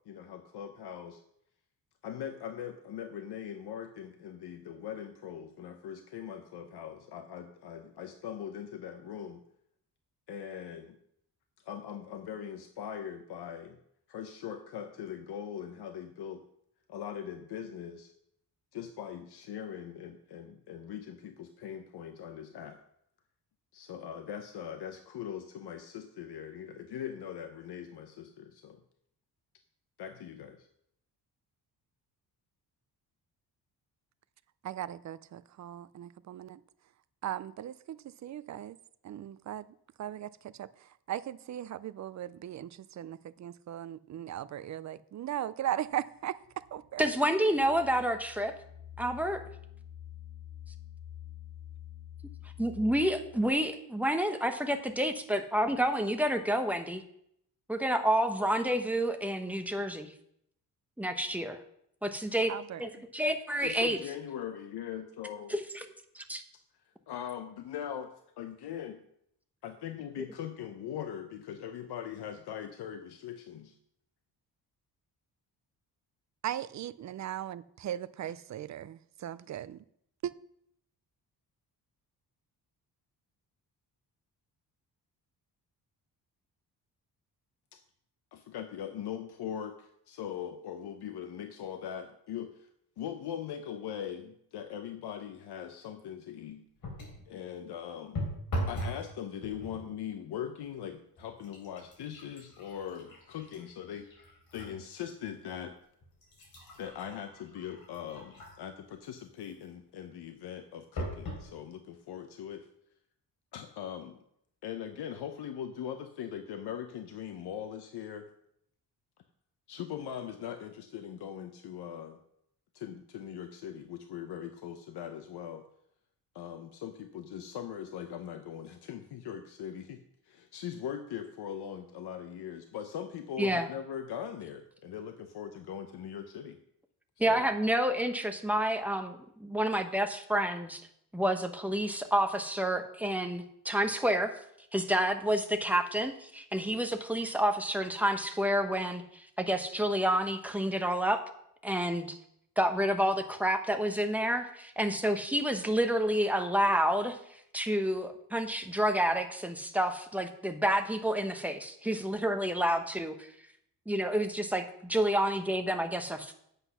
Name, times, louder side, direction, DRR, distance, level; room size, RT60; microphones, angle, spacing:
voice 1, 0.1-1.2 2.0-9.4 10.3-11.0 11.7-13.8 14.1-16.4 16.9-18.1 18.7-22.8 23.7-28.8 30.0-30.7 63.6-65.6 67.1-68.1 68.4-69.0 69.6-73.7 78.2-78.3 87.7-87.8 88.3-92.7 93.0-96.7 97.3-98.2 98.7-105.8 106.8-112.7 113.5-114.2 114.6-118.3 119.7-122.2 122.7-125.6 126.3-136.6 137.2-137.4, left 9 dB, 75° left, 7 dB, 0.8 m, -41 dB
voice 2, 34.6-36.6 37.2-38.8 39.0-39.6 40.0-40.3 40.6-40.7 41.1-46.4 46.7-47.0 62.5-62.8 76.4-79.8 80.2-80.3, right 11 dB, 45° right, 17 dB, 0.4 m, -38 dB
sound 1, 45.9-53.7, left 11 dB, 20° left, 2.8 m, -48 dB
voice 3, 47.0-48.5 49.0-49.4 52.6-57.0 57.7-60.1 61.0-61.6 62.0-62.5 62.8-64.0 65.5-65.8 66.1-66.4 133.4-133.7 137.2-140.8 141.1-144.4 144.7-151.2 151.6-152.2 152.6-163.3 163.9-166.3, equal, 5° right, 6 dB, 0.8 m, -29 dB
sound 2, 96.8-97.3 98.2-99.1 99.4-99.9 100.6-100.8 101.2-104.8 105.2-105.3 106.0-108.7 111.0-111.5 112.2-112.3 112.5-112.6, equal, 60° left, 3.9 m, -39 dB
8.1 x 8.0 x 5.6 m, 0.73 s
cardioid pair, 130°, 40 cm